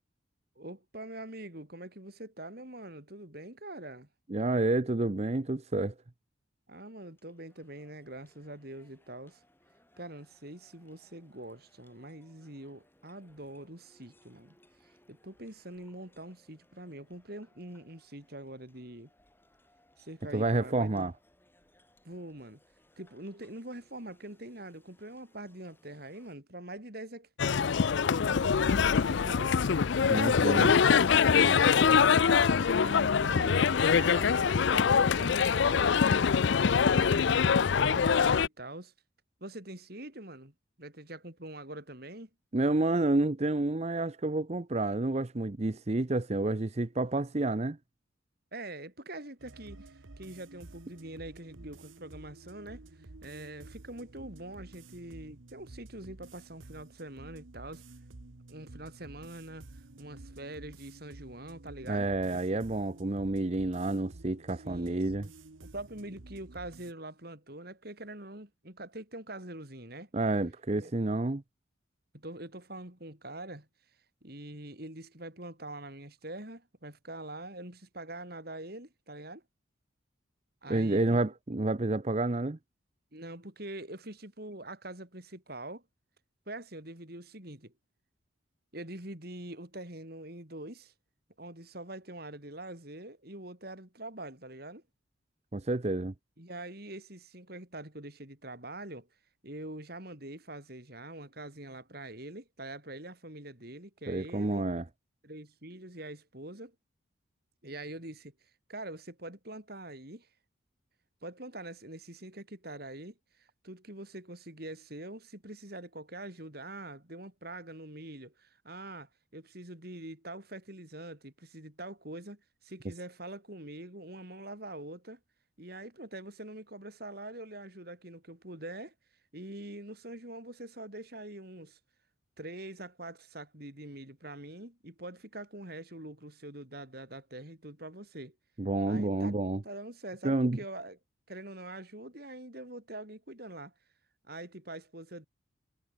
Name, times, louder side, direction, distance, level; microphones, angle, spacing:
voice 1, 0.6-4.1 6.7-9.4 10.0-14.5 14.8-19.1 20.0-21.1 22.0-22.6 23.0-27.7 28.2-29.5 30.0-30.3 31.3-32.2 32.7-36.2 36.6-37.4 37.8-38.9 39.4-42.3 48.5-57.8 58.5-62.4 64.6-65.3 65.6-70.1 70.7-70.9 72.1-73.7 74.2-79.4 80.6-81.2 83.1-85.8 86.5-87.7 88.7-90.9 91.4-94.8 96.4-99.1 99.4-104.7 105.2-106.7 107.6-108.3 108.7-110.3 111.2-125.2 125.6-128.9 129.3-131.8 132.4-138.3 138.8-139.4 139.6-141.0 141.3-143.7 144.2-145.3, right 1 dB, 50° right, 4.8 m, -44 dB
voice 2, 4.3-5.9 20.3-21.1 30.1-30.8 42.5-47.8 61.9-65.3 70.1-71.4 80.7-82.6 95.5-96.1 104.1-104.8 138.6-139.6 140.2-140.6, right 2 dB, 30° right, 0.7 m, -29 dB
sound 1, 6.9-26.3, left 1 dB, 10° left, 7.2 m, -67 dB
sound 2, 27.4-38.5, left 6 dB, 65° left, 0.4 m, -24 dB
Ambient beat, 49.4-66.9, right 2 dB, 75° right, 1.2 m, -51 dB
head